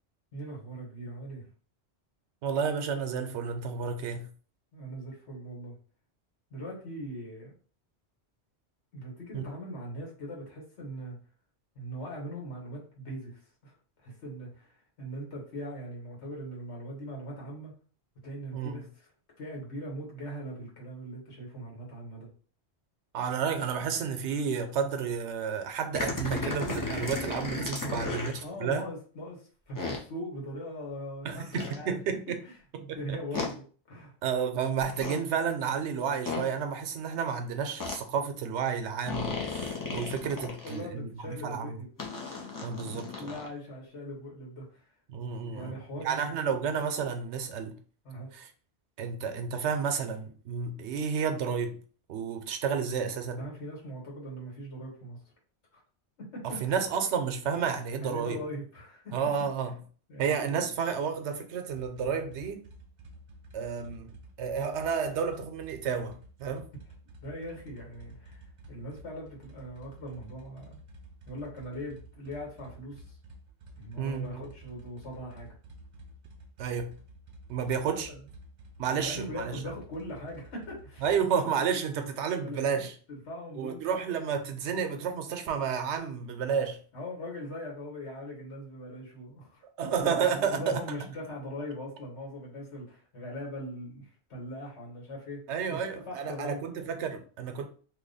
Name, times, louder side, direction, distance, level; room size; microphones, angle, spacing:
voice 1, 0.3-1.5 4.7-5.7 6.5-7.5 8.9-11.2 11.7-13.7 14.0-17.7 18.2-19.1 19.4-22.3 27.8-32.0 32.4-34.1 40.4-41.9 42.8-44.9 45.4-46.7 48.0-48.3 53.4-55.2 55.7-55.8 56.2-56.8 58.0-59.2 60.1-60.6 67.2-70.8 71.3-73.2 73.8-75.5 77.9-78.2 78.9-81.0 81.7-83.8 86.9-96.6, equal, 75° left, 1.6 m, -41 dB
voice 2, 2.4-4.3 9.3-9.4 18.5-18.8 23.1-28.3 28.6-28.9 31.2-32.4 32.7-33.2 34.2-41.8 42.6-43.3 45.1-45.7 46.0-47.7 48.3-48.5 49.0-51.8 52.1-53.4 56.6-58.4 59.1-59.7 60.2-62.6 63.5-66.7 74.0-74.5 76.6-76.9 77.5-78.1 78.8-79.6 81.0-82.9 83.5-86.8 89.8-90.8 95.5-97.7, right 6 dB, 80° right, 0.9 m, -31 dB
sound 1, 25.9-28.4 29.8-30.0 31.5-31.8 33.3-33.5 34.8-35.2 36.3-36.5 37.8-38.0 39.1-40.8 42.0-43.5, left 3 dB, 30° left, 0.4 m, -35 dB
sound 2, 61.7-81.3, right 1 dB, 55° right, 0.5 m, -51 dB
2.8 x 2.2 x 3.9 m
omnidirectional pair, 1.2 m